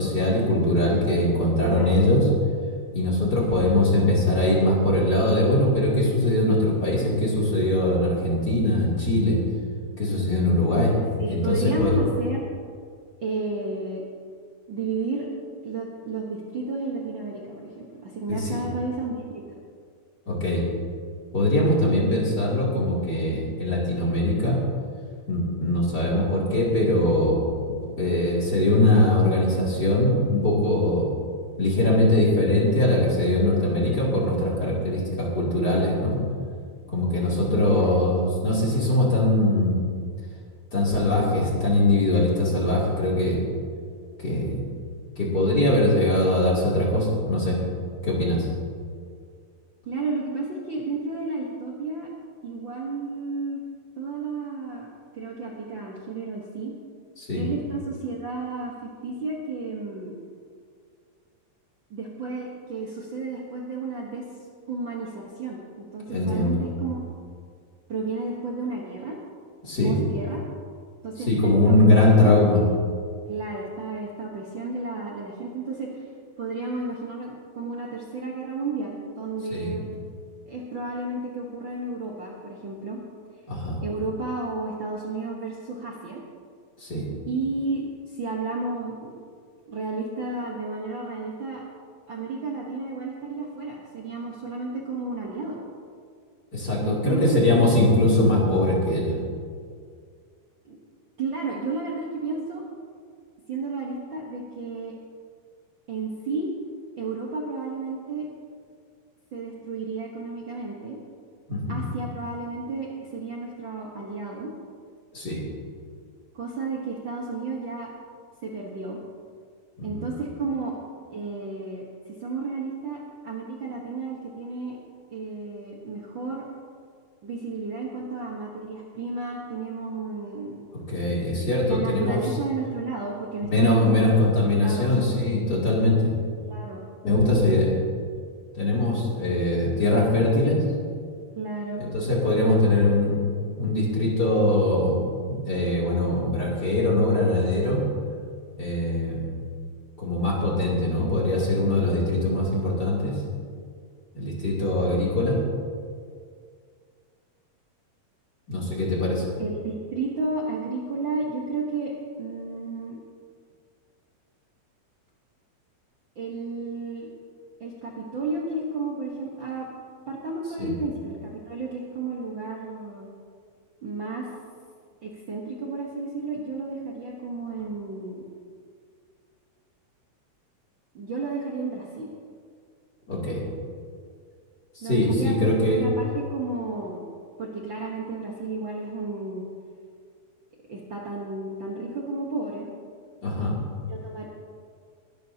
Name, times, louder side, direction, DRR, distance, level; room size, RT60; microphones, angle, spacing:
voice 1, 0.0-2.3 2.9-9.4 10.0-10.9 11.3-11.9 18.3-18.7 20.3-20.6 21.3-24.6 25.3-27.4 28.0-31.1 31.6-36.2 36.9-39.8 40.7-43.4 44.2-44.6 45.2-47.6 48.0-48.5 57.2-57.4 66.1-66.6 69.6-70.0 71.3-72.6 79.5-79.7 83.5-83.8 86.8-87.1 96.5-99.1 111.5-111.8 115.1-115.4 119.8-120.1 130.9-132.2 133.4-136.1 137.0-137.7 138.5-140.6 141.8-143.2 143.6-145.0 145.3-147.8 148.6-149.3 150.0-153.1 154.1-155.4 158.5-159.2 170.6-170.7 183.1-183.4 184.9-185.9 193.2-193.5, left 1 dB, 30° left, -5 dB, 3.1 m, -22 dB
voice 2, 1.6-2.0 3.6-3.8 11.2-12.5 13.2-14.0 14.7-15.3 15.6-19.2 37.7-37.9 49.8-52.1 52.4-53.6 54.0-54.9 55.1-56.7 57.4-60.2 61.9-64.2 64.7-67.0 67.9-69.2 69.8-70.5 71.0-71.8 72.2-72.3 73.3-76.0 76.4-79.9 80.4-83.0 83.8-86.2 87.3-89.2 89.7-91.6 92.1-95.6 96.8-97.4 100.6-100.8 101.2-102.6 103.5-104.9 105.9-106.5 107.0-108.3 109.3-111.0 111.7-114.5 116.3-117.9 118.4-119.0 119.8-120.8 121.1-123.0 123.2-124.8 125.1-126.4 127.2-130.7 131.7-134.1 134.6-134.9 136.4-136.9 141.4-141.8 159.4-161.9 162.2-163.0 166.2-167.1 167.6-169.7 170.1-173.1 173.8-174.3 175.0-178.3 180.9-182.1 184.8-187.1 187.4-189.4 190.7-192.7 193.9-194.3, right 3 dB, 80° right, -3 dB, 1.0 m, -32 dB
22.0 x 12.5 x 2.9 m, 2.1 s
omnidirectional pair, 4.3 m